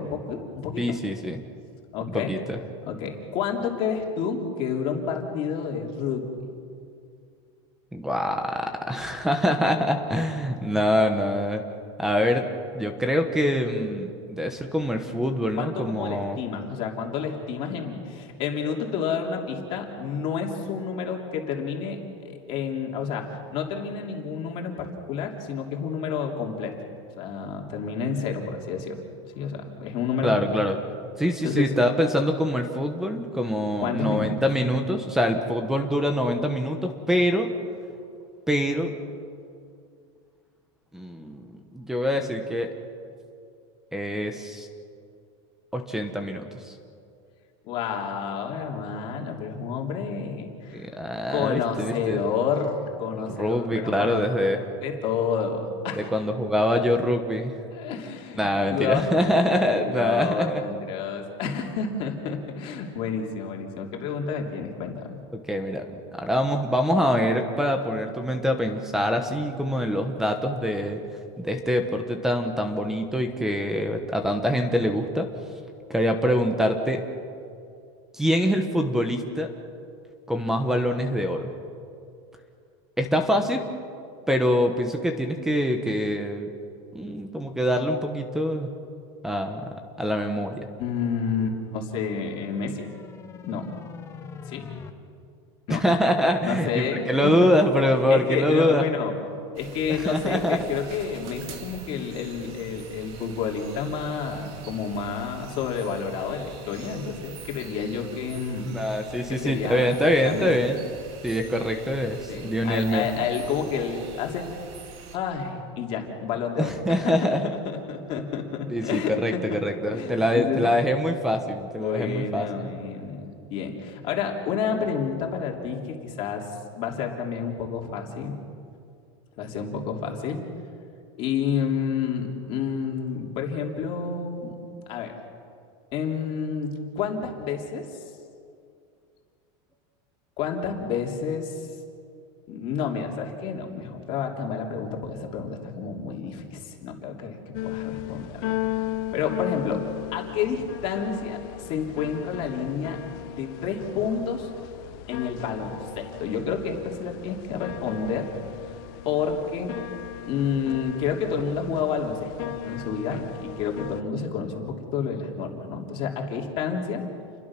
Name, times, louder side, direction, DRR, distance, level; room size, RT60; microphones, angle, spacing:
voice 1, 0.0-0.8 1.9-2.3 2.9-6.5 15.6-23.2 23.5-26.7 27.2-29.0 29.3-30.6 31.4-31.7 33.8-34.3 47.6-50.8 51.3-54.2 54.5-56.1 57.7-65.2 90.8-92.9 93.4-93.7 94.5-94.7 95.7-95.8 96.4-97.5 98.1-99.1 99.6-108.7 109.3-110.5 112.3-114.5 115.1-119.6 119.9-120.7 121.8-128.3 129.4-130.4 131.2-134.6 134.9-135.2 135.9-137.9 140.4-141.6 142.5-147.4 147.6-148.6 148.8-149.8 150.1-154.5 155.1-158.3 159.0-159.8 160.2-167.0, left 6 dB, 40° left, 1 dB, 3.2 m, -30 dB
voice 2, 0.8-1.4 2.1-2.6 7.9-11.6 12.0-12.5 12.7-16.4 30.2-30.7 31.2-37.5 38.5-39.0 40.9-42.7 43.9-44.7 45.7-46.7 50.7-52.2 53.1-54.6 56.0-57.5 58.4-60.6 65.5-71.0 71.4-75.3 75.9-77.1 78.1-79.5 80.3-81.5 83.0-83.6 84.3-86.5 86.9-88.7 89.2-90.7 95.7-98.8 99.9-100.8 108.6-110.8 111.2-113.1 116.6-117.5 118.7-122.7, equal, 5° right, 6 dB, 1.3 m, -25 dB
sound 1, 91.6-94.9, left 7 dB, 20° left, 1.1 m, -43 dB
sound 2, 99.5-115.2, right 6 dB, 40° right, 2.4 m, -45 dB
sound 3, 147.5-164.0, left 13 dB, 55° left, 1.0 m, -36 dB
29.0 x 22.0 x 6.1 m, 2.4 s
supercardioid pair, 165°, 15 cm